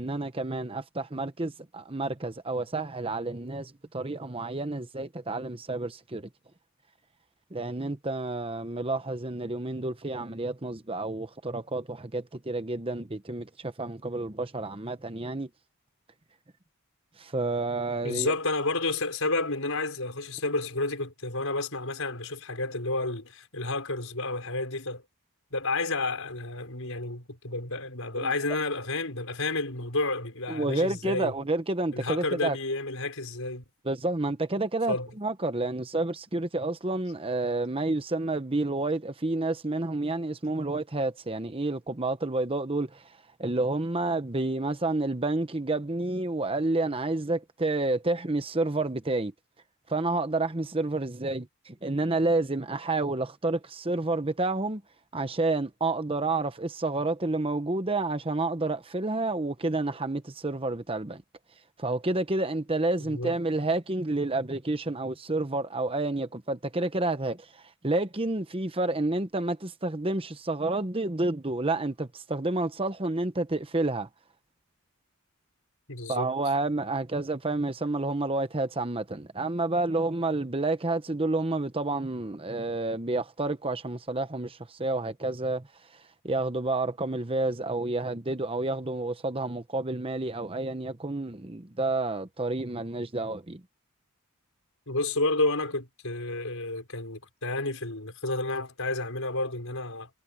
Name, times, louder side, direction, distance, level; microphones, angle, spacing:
voice 1, 0.0-6.3 7.5-15.5 17.2-18.3 28.2-28.3 30.5-32.6 33.8-43.1 43.4-49.3 49.9-54.8 55.1-61.2 61.8-74.1 76.1-85.7 86.2-93.6, right 2 dB, 25° right, 1.0 m, -29 dB
voice 2, 18.0-25.0 25.5-31.3 31.9-33.6 34.9-35.1 63.0-63.4 75.9-76.3 94.9-100.1, left 2 dB, 65° left, 5.9 m, -30 dB
head